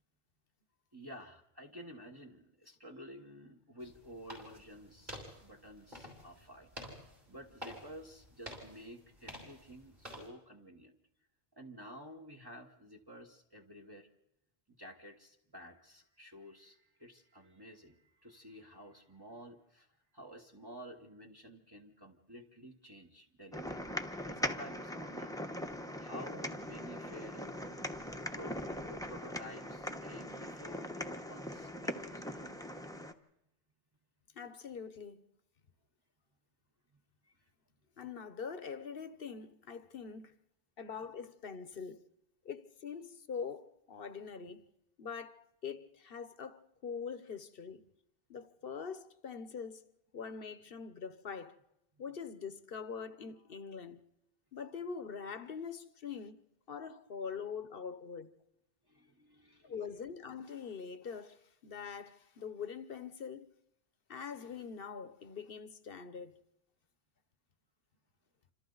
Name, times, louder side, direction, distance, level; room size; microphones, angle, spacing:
voice 1, 0.9-5.1 5.4-6.7 7.3-10.9 11.5-14.1 14.8-23.8 24.2-25.4 26.0-27.6 28.3-28.6 28.9-32.6 37.2-37.4 58.9-59.8, equal, 25° right, 1.3 m, -52 dB
sound 1, 3.8-10.3, equal, 50° right, 5.9 m, -50 dB
sound 2, 23.5-33.1, left 1 dB, 5° left, 1.0 m, -41 dB
voice 2, 34.3-35.3 38.0-40.4 40.8-42.0 42.4-44.6 45.0-47.8 48.3-49.8 50.1-51.6 52.0-54.0 54.5-56.4 56.7-58.3 59.6-63.5 64.1-66.4, left 6 dB, 65° left, 1.2 m, -43 dB
28.0 x 26.5 x 4.0 m
omnidirectional pair, 1.1 m